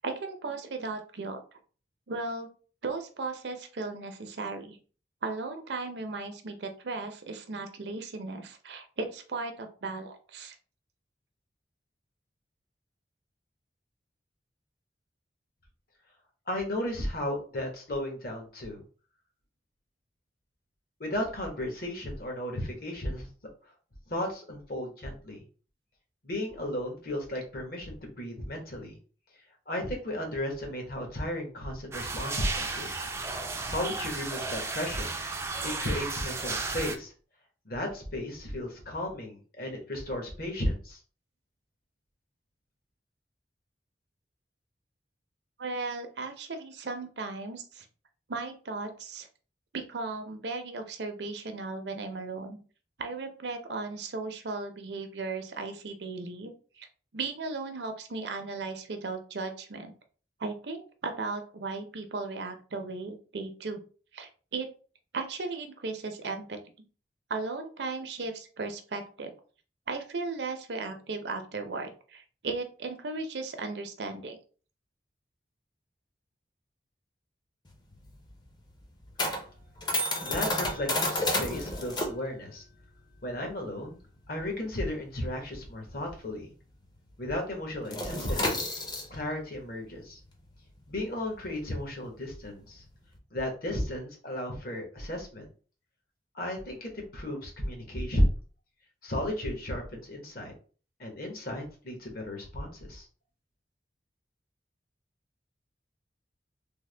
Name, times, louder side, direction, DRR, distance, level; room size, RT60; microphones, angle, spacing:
voice 1, 0.0-1.4 2.1-2.5 2.8-4.8 5.2-10.5 45.6-47.9 48.3-49.3 49.7-52.6 53.0-56.9 57.1-59.9 60.4-63.8 64.1-64.7 65.1-66.6 67.3-69.3 69.9-74.4, right 3 dB, 75° right, 6 dB, 0.6 m, -36 dB
voice 2, 16.5-18.8 21.0-23.3 24.1-25.4 26.2-29.0 29.7-33.0 33.6-35.1 35.6-37.1 37.6-41.0 80.2-82.6 83.2-84.0 84.3-86.5 87.2-88.6 89.1-90.2 90.9-92.8 93.3-95.5 96.3-98.3 99.0-100.5 101.0-103.1, left 1 dB, 55° left, 1 dB, 1.2 m, -34 dB
sound 1, 31.9-37.0, right 3 dB, 15° right, 0.3 m, -34 dB
sound 2, 77.7-86.6 86.9-87.1 87.4-93.2, left 1 dB, 25° left, 0.6 m, -33 dB
3.4 x 2.1 x 3.3 m, 0.38 s
head